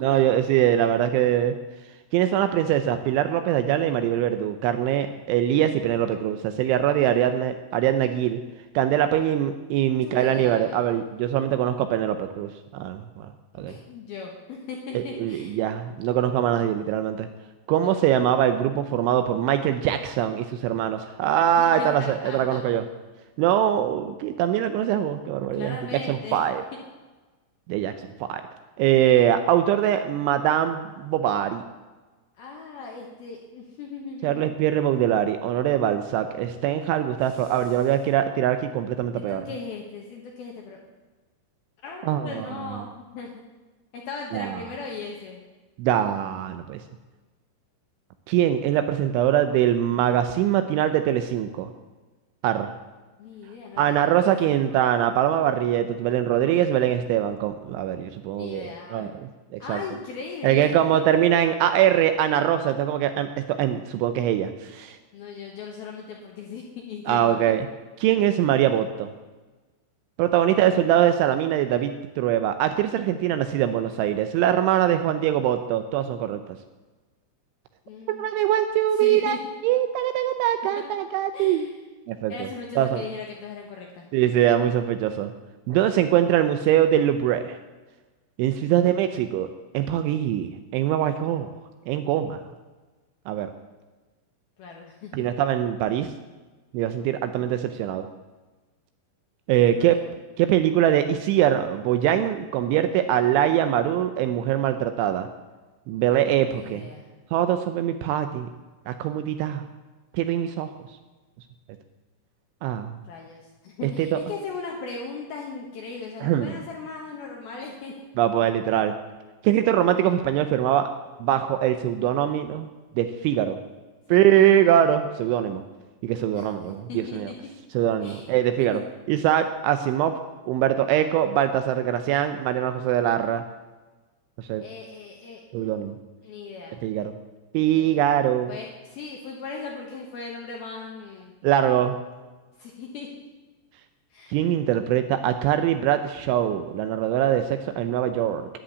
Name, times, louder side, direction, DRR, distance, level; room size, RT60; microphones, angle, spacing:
voice 1, 0.0-1.6 2.1-8.4 8.8-13.3 13.6-13.7 15.2-17.3 17.7-22.8 23.4-25.8 26.1-26.6 27.7-27.9 28.3-28.4 28.8-31.6 34.2-39.4 42.0-42.5 44.3-44.6 45.8-46.8 48.3-51.7 52.4-52.7 53.8-59.8 60.4-65.0 67.1-67.7 68.0-69.1 70.2-76.4 78.2-79.4 79.6-81.7 82.1-82.5 82.8-83.0 84.1-85.3 85.7-87.6 88.4-89.5 89.7-91.5 91.9-92.4 93.3-93.5 95.1-96.1 96.7-98.1 99.5-100.0 100.4-105.3 105.9-106.9 107.3-108.5 108.9-109.6 110.1-110.7 112.6-113.0 113.8-114.2 116.2-116.5 118.2-118.9 119.4-120.9 121.2-122.7 123.0-123.6 124.1-125.6 126.0-127.3 127.7-128.8 129.1-130.1 130.5-133.4 134.5-134.6 135.5-136.0 136.8-137.1 137.5-138.5 141.4-142.0 144.3-148.5, right 11 dB, 80° right, 9 dB, 2.8 m, -22 dB
voice 2, 9.9-10.8 13.5-15.6 17.7-18.1 21.6-22.6 25.5-26.4 32.4-34.5 37.2-37.7 39.1-40.8 41.8-43.4 43.9-45.4 53.2-54.6 58.3-59.1 59.6-60.7 65.1-67.4 70.5-70.8 77.9-78.3 78.9-79.4 81.3-81.8 82.3-84.1 88.6-89.0 94.6-95.3 99.5-100.0 106.4-107.1 113.0-118.0 124.1-124.8 126.3-127.5 128.0-128.3 134.6-135.7 136.2-136.8 137.7-138.1 138.5-141.3 142.6-143.2 144.1-144.4, left 4 dB, 75° left, 0 dB, 2.4 m, -38 dB
11.5 x 10.0 x 8.2 m, 1.2 s
omnidirectional pair, 5.9 m